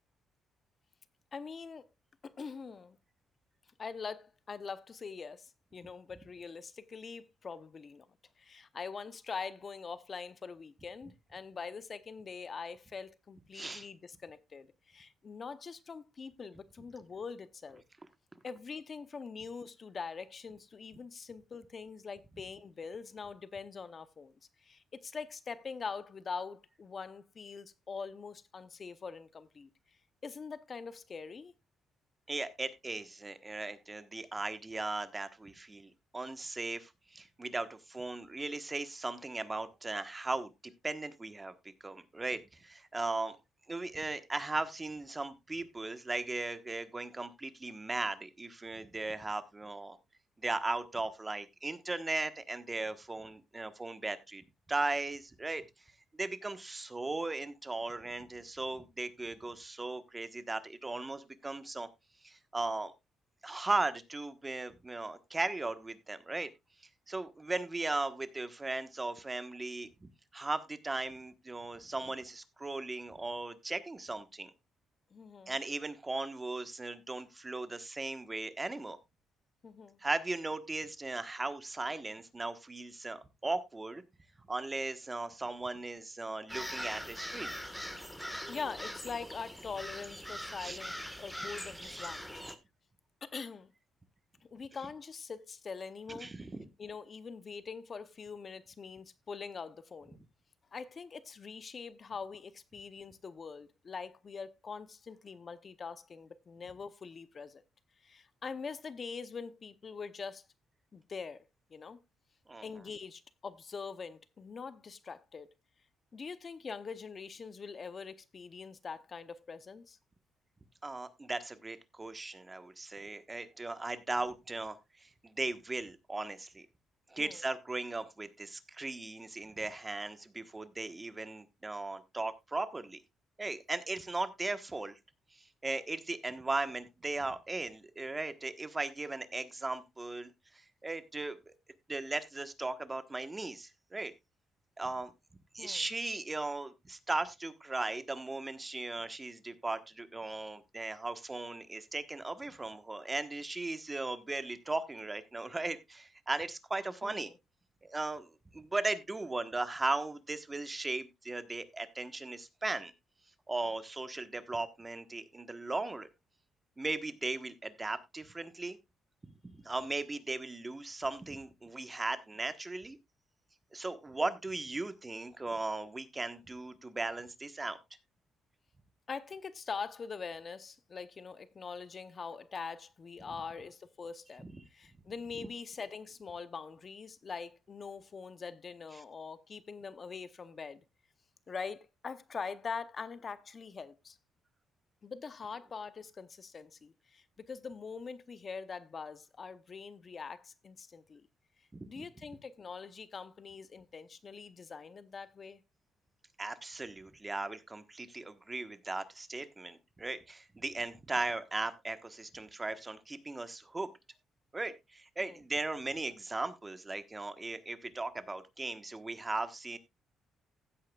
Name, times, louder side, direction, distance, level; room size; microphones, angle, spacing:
voice 1, 1.3-1.9 2.2-3.0 3.8-8.1 8.4-17.8 18.4-29.7 30.2-31.5 75.1-75.6 79.6-80.0 88.5-92.4 93.2-93.7 94.4-96.3 96.8-100.2 100.7-107.6 108.0-110.5 110.9-111.4 111.7-112.0 112.6-115.5 116.1-120.0 127.2-127.4 145.6-145.8 157.0-157.3 179.1-184.5 184.7-190.8 191.5-194.2 195.0-201.2 201.9-205.6 215.2-215.4, left 5 dB, 40° left, 0.7 m, -43 dB
voice 2, 13.5-13.9 32.3-40.5 40.8-41.5 41.8-43.4 43.7-50.0 50.4-55.7 56.1-61.9 62.2-62.9 63.4-66.5 67.1-74.5 75.5-79.0 80.0-84.0 84.5-87.5 90.6-90.8 91.8-92.1 96.1-96.6 112.5-112.7 120.8-126.7 127.1-133.0 133.4-135.0 135.6-140.3 140.8-141.5 141.9-144.1 144.8-145.1 145.5-157.3 157.8-162.9 163.5-166.1 166.8-168.8 169.4-173.0 173.7-177.8 184.4-184.7 201.7-202.0 206.4-213.9 214.5-219.8, right 2 dB, 20° right, 1.2 m, -37 dB
sound 1, 86.5-92.6, equal, ahead, 1.4 m, -42 dB
15.5 x 8.5 x 2.3 m
cardioid pair, 90°, 0 cm